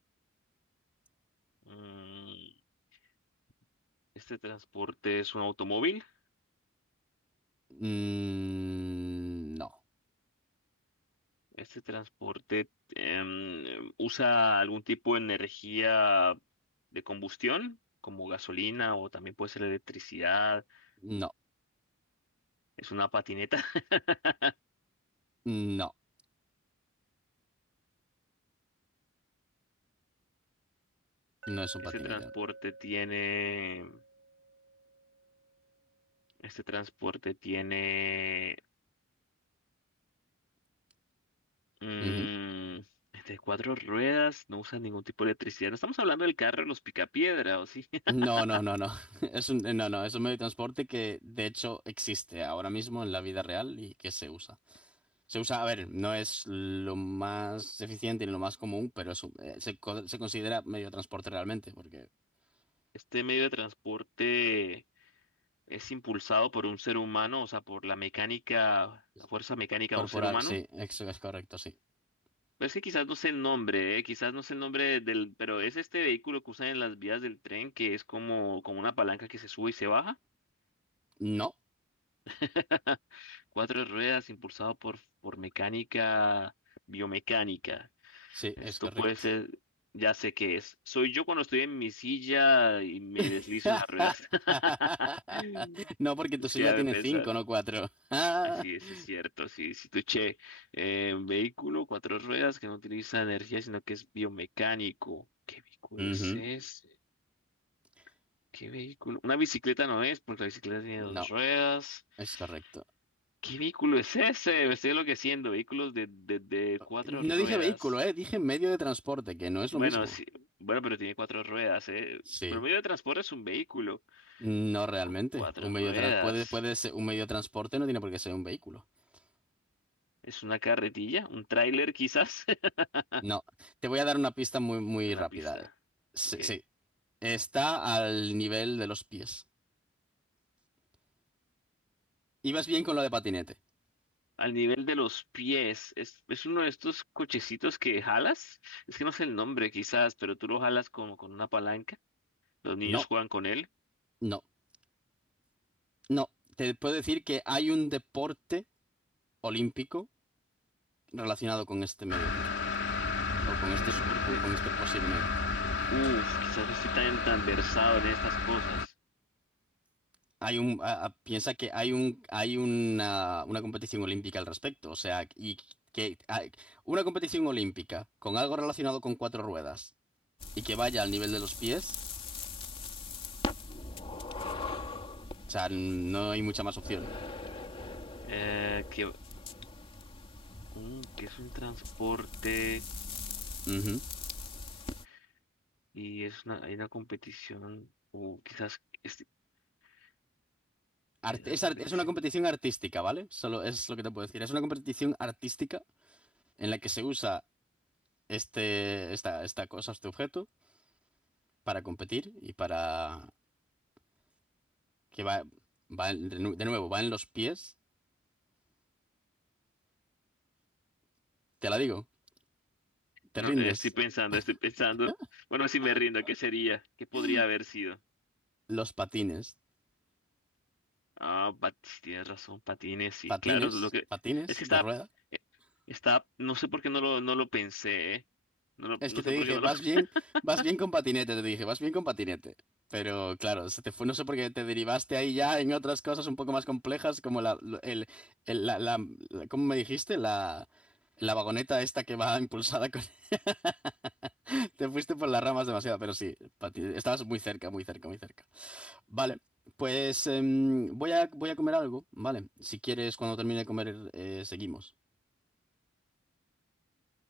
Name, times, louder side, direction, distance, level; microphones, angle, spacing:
voice 1, 1.7-2.5 4.2-6.1 11.6-12.7 13.0-16.4 16.9-17.8 18.0-20.6 22.8-24.5 32.0-34.0 36.4-38.6 41.8-42.8 43.1-47.8 63.1-64.8 65.7-69.0 69.3-70.6 72.6-80.1 82.3-86.5 86.9-87.9 88.1-89.5 89.9-94.2 94.6-94.9 95.3-95.8 96.6-97.3 98.6-98.8 99.1-105.6 105.9-106.7 108.5-112.5 113.4-117.8 119.7-120.2 120.6-122.2 122.5-124.0 124.3-124.4 125.0-126.6 130.3-133.2 135.1-135.4 136.4-136.6 144.4-152.0 152.6-153.7 163.7-164.4 165.9-168.9 188.3-189.2 190.7-192.8 195.9-198.8 199.0-199.2 201.3-201.5 223.4-225.1 225.5-226.8 227.1-228.0 231.2-234.0 234.5-234.8 235.9-238.2 238.8-239.8, left 3 dB, 85° left, 3.0 m, -32 dB
voice 2, 7.7-9.7 21.0-21.3 25.5-25.9 31.5-32.3 42.0-42.3 48.1-54.8 55.3-62.1 70.0-71.7 81.2-81.5 88.3-88.8 93.2-94.1 94.5-99.1 106.0-106.5 111.0-111.3 112.2-112.8 117.0-120.1 122.3-122.6 124.4-128.8 133.2-133.4 133.8-135.7 136.1-136.6 137.2-139.4 142.4-143.5 152.9-153.0 154.2-154.4 156.1-156.3 156.6-158.6 159.4-160.1 161.1-162.5 163.5-165.4 170.4-175.7 175.9-179.9 180.6-182.0 185.5-187.1 193.7-194.0 201.2-205.8 206.6-207.4 208.3-210.5 211.7-213.3 215.1-215.5 215.9-217.7 221.6-222.0 223.3-223.9 224.3-224.4 225.1-225.2 225.8-226.0 227.1-227.4 228.7-229.5 233.3-233.9 234.2-235.1 239.0-240.1 240.4-242.5 242.9-250.7 251.2-253.9 254.5-259.4 259.8-264.9, equal, 5° right, 3.6 m, -33 dB
Glass, 31.4-35.5, right 3 dB, 80° right, 6.3 m, -49 dB
sound 1, 162.1-168.9, left 4 dB, 60° left, 3.2 m, -32 dB
sound 2, 180.4-195.1, left 3 dB, 30° left, 2.6 m, -41 dB
head